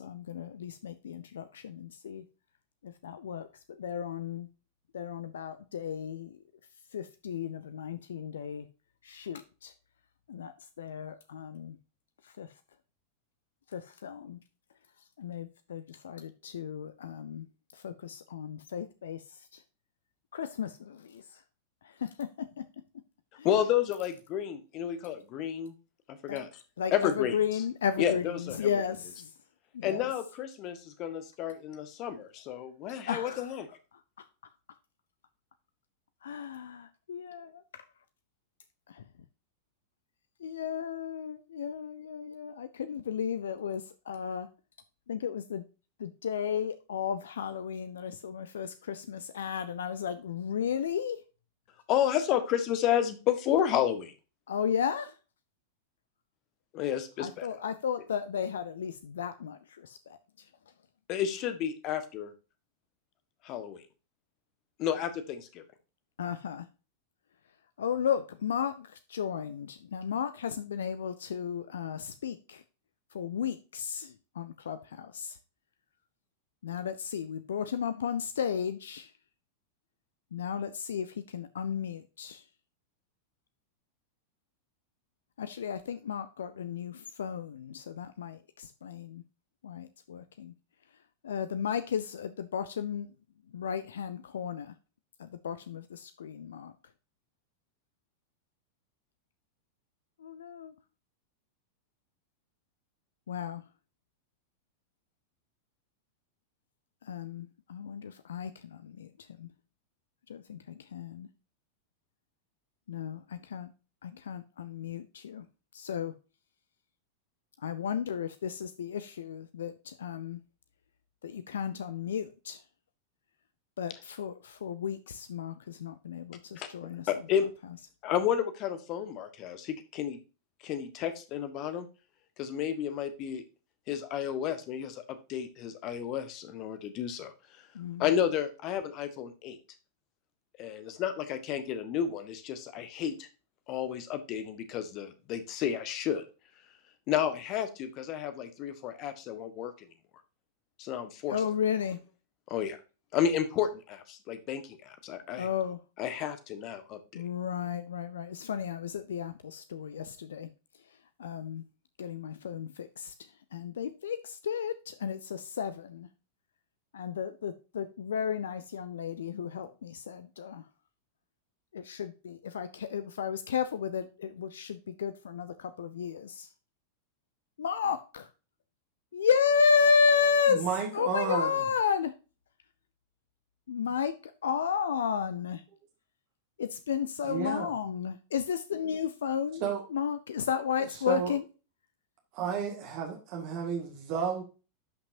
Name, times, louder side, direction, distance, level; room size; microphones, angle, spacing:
voice 1, 0.0-2.2 2.8-4.5 4.9-6.4 6.9-8.7 9.0-9.7 10.3-11.8 12.2-12.5 13.7-14.4 15.2-17.5 17.7-19.6 20.3-21.4 21.8-22.6 23.3-23.5 26.3-26.4 26.8-29.3 29.7-30.1 33.0-33.5 34.2-34.3 36.2-37.6 38.9-39.0 40.4-44.5 45.1-45.6 46.0-51.2 54.5-55.1 57.2-60.2 66.2-66.7 67.8-72.6 73.1-75.4 76.6-79.1 80.3-82.4 85.4-89.2 89.6-90.5 91.2-93.1 93.5-94.7 95.2-96.7 100.2-100.7 103.3-103.6 107.0-109.1 109.4-109.5 110.3-111.3 112.9-113.7 114.0-115.4 115.7-116.2 117.6-120.4 121.2-122.6 123.8-127.1 137.7-138.1 151.3-152.0 155.3-155.8 157.1-160.5 161.2-161.6 162.0-163.1 163.5-166.1 166.9-170.6 171.7-176.5 177.6-178.3 179.1-180.7 180.9-182.1 183.7-185.6 186.6-191.4, left 7 dB, 65° left, 0.5 m, -33 dB
voice 2, 23.4-25.7 26.1-26.5 26.9-27.4 28.0-28.7 29.8-33.7 51.9-54.1 56.7-57.5 61.1-62.3 63.4-63.8 64.8-65.6 126.6-126.7 127.1-127.5 128.0-130.2 130.6-131.9 132.4-133.4 133.9-137.3 138.0-139.6 140.6-143.3 143.7-146.2 147.1-149.9 150.8-151.4 152.5-152.8 153.1-155.5 156.0-157.2, left 9 dB, 40° left, 1.4 m, -31 dB
voice 3, 180.5-181.6 187.2-187.7 189.6-189.8 191.1-191.3 192.3-194.4, right 7 dB, 45° right, 2.0 m, -32 dB
11.5 x 5.9 x 2.7 m
figure-of-eight pair, 90°, 0 cm